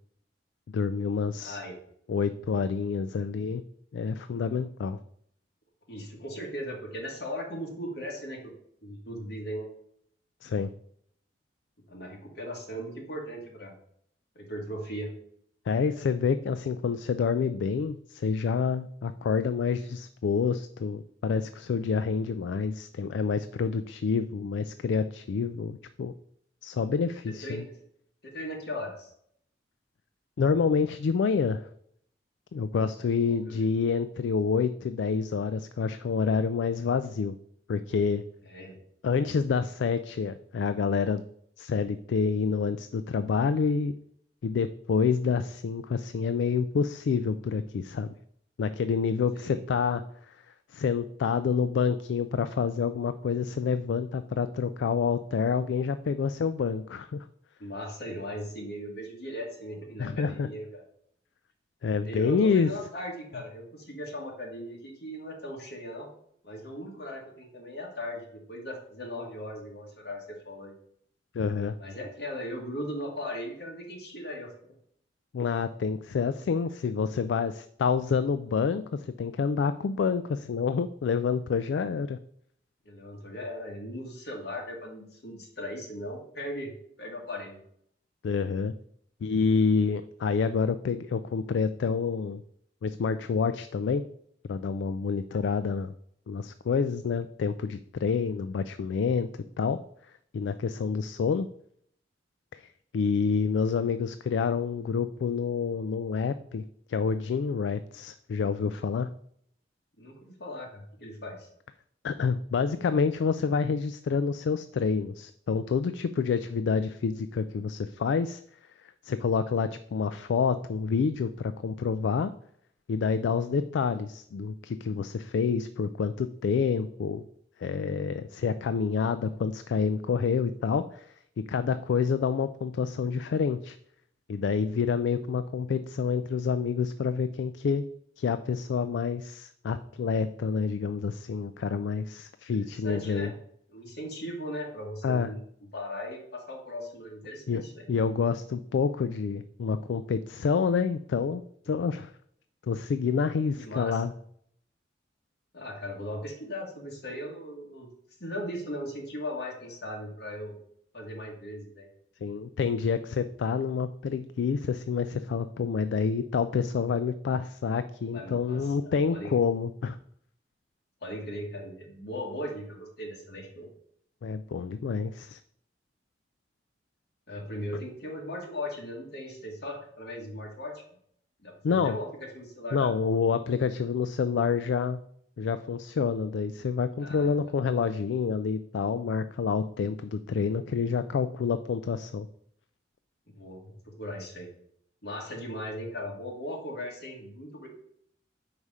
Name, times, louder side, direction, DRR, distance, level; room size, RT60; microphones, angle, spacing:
voice 1, 0.7-1.6 2.1-3.6 3.9-5.0 10.4-10.7 15.7-26.1 26.6-27.6 30.4-31.7 32.5-37.4 37.7-38.2 39.0-41.2 41.6-43.9 44.4-48.1 48.6-50.4 50.7-57.3 60.0-60.5 61.8-62.7 71.3-71.7 75.3-82.2 88.2-88.7 89.2-92.4 92.8-94.0 94.5-95.9 96.3-99.3 99.6-99.8 100.3-101.5 102.5-102.7 102.9-106.6 106.9-109.1 112.0-118.4 118.8-122.3 122.9-127.2 127.6-131.1 131.4-133.8 134.3-137.8 138.2-143.3 145.0-145.3 147.5-147.6 147.9-152.1 152.6-154.1 162.2-170.0 174.2-175.4 181.6-182.0 182.7-185.0 185.4-192.3, left 5 dB, 75° left, 11 dB, 0.3 m, -28 dB
voice 2, 1.4-1.8 5.9-8.5 8.8-9.7 11.9-13.7 14.4-15.1 27.4-27.7 28.2-29.1 33.5-33.6 38.5-38.8 49.3-49.6 57.6-60.8 62.0-66.1 66.4-70.7 71.8-74.5 82.9-86.7 87.0-87.6 110.0-111.5 142.6-143.3 143.7-145.4 145.7-147.9 153.6-154.0 155.5-157.9 158.2-160.6 160.9-161.9 168.0-169.3 171.0-173.7 177.3-180.8 181.4-182.1 182.3-182.9 187.0-187.6 193.3-193.7 194.0-194.5 195.0-197.7, equal, 60° left, 0 dB, 1.8 m, -38 dB
4.8 x 4.8 x 5.5 m, 0.67 s
head